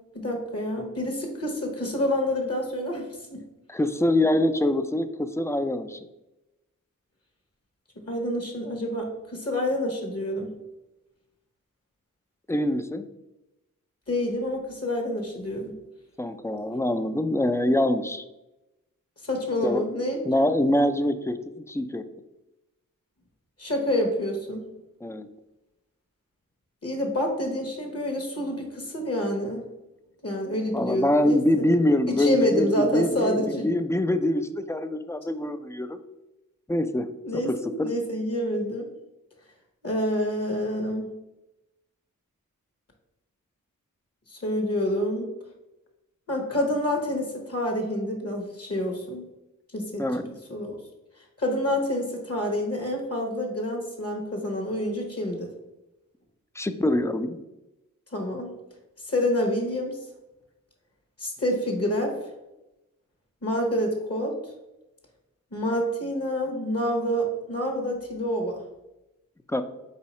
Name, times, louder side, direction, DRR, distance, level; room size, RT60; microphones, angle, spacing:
voice 1, 0.1-3.4 8.1-10.5 14.1-15.7 19.2-20.2 23.6-24.6 26.8-29.6 30.2-31.7 32.1-33.7 37.2-38.9 39.8-41.1 44.3-45.3 46.3-49.3 49.7-50.2 50.5-50.8 51.4-55.5 58.1-58.5 59.0-60.0 61.2-62.1 63.4-64.4 65.5-68.6, left 1 dB, 45° left, 2 dB, 1.1 m, -28 dB
voice 2, 3.7-6.0 12.5-13.0 16.2-18.2 19.6-19.8 20.2-22.0 25.0-25.3 30.7-36.0 36.7-37.1 37.3-37.9 50.0-50.2 56.6-57.4 69.5-69.6, left 1 dB, 10° left, 10 dB, 0.3 m, -24 dB
4.1 x 2.8 x 4.1 m, 0.96 s
cardioid pair, 45°, 34 cm